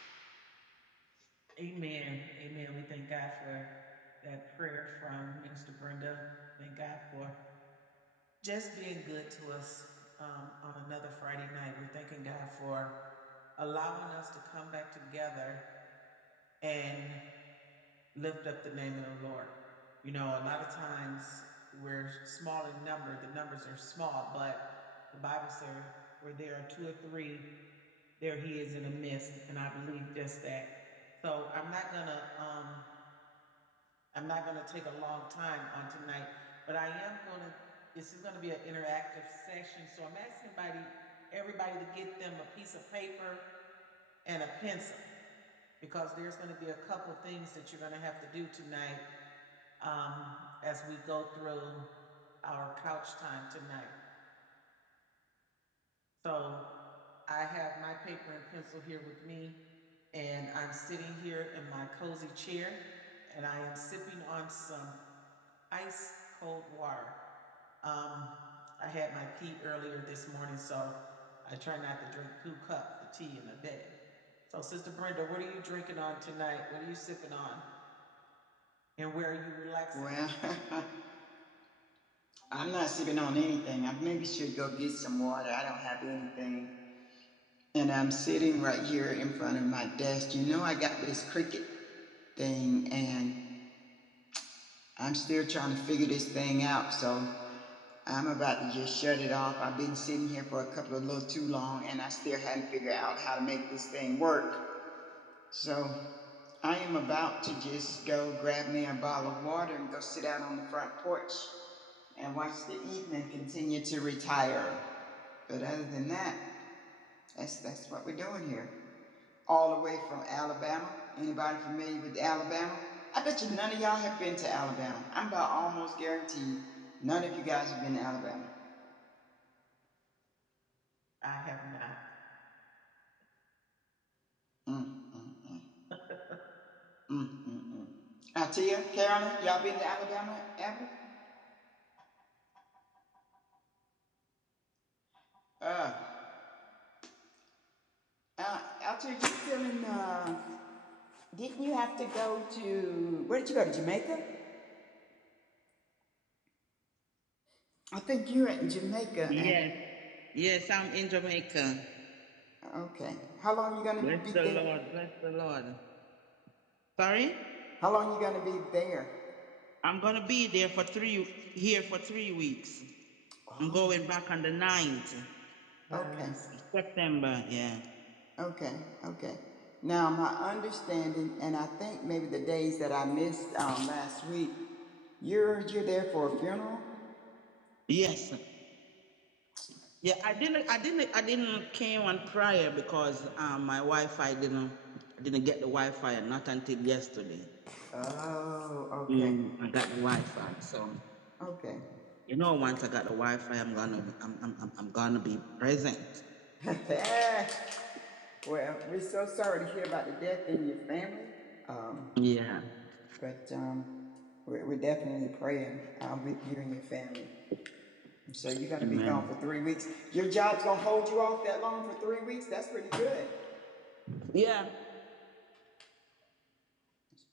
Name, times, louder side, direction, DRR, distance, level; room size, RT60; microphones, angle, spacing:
voice 1, 1.6-3.7 4.2-6.2 6.6-7.3 8.4-12.9 13.6-15.6 16.6-17.2 18.1-19.5 20.0-21.5 21.7-24.6 25.1-25.9 26.2-27.4 28.2-30.7 31.2-33.0 34.1-37.6 37.9-40.9 41.3-43.4 44.3-45.0 45.8-49.0 49.8-50.4 50.6-51.9 52.4-53.9 56.2-56.6 57.3-59.5 60.1-62.8 63.3-65.0 65.7-67.1 67.8-68.3 68.8-70.9 71.4-72.8 73.1-73.9 74.5-77.6 79.0-80.2 131.2-132.0 136.1-136.4 175.9-176.4, right 3 dB, 35° right, 4 dB, 0.8 m, -42 dB
voice 2, 79.9-80.9 82.5-86.8 87.7-91.6 92.4-93.4 94.3-94.5 95.0-97.6 98.1-104.5 105.5-106.0 106.6-111.5 112.2-114.8 115.5-116.4 117.3-118.7 119.5-122.8 123.1-126.6 127.0-128.5 134.7-135.6 137.1-137.9 138.3-140.9 145.6-146.0 148.4-150.4 151.1-154.2 157.9-159.5 162.6-164.6 167.8-169.1 173.5-173.9 175.9-176.3 178.4-179.4 179.8-184.5 185.2-186.8 189.6-189.7 197.7-199.3 199.7-200.2 201.4-201.8 206.6-208.1 208.4-211.3 211.7-212.1 213.2-213.9 214.5-217.3 218.3-223.3, equal, 5° left, 3 dB, 0.6 m, -35 dB
voice 3, 159.3-159.7 160.3-161.8 164.0-165.8 167.0-167.4 169.8-171.3 171.6-172.9 173.6-175.2 176.7-177.9 187.9-188.4 189.7-194.7 195.2-197.5 199.1-201.0 202.3-206.1 212.2-212.7 218.5-218.6 218.8-219.3 224.1-224.7, right 8 dB, 85° right, 12 dB, 0.3 m, -32 dB
19.5 x 13.0 x 2.9 m, 2.8 s
head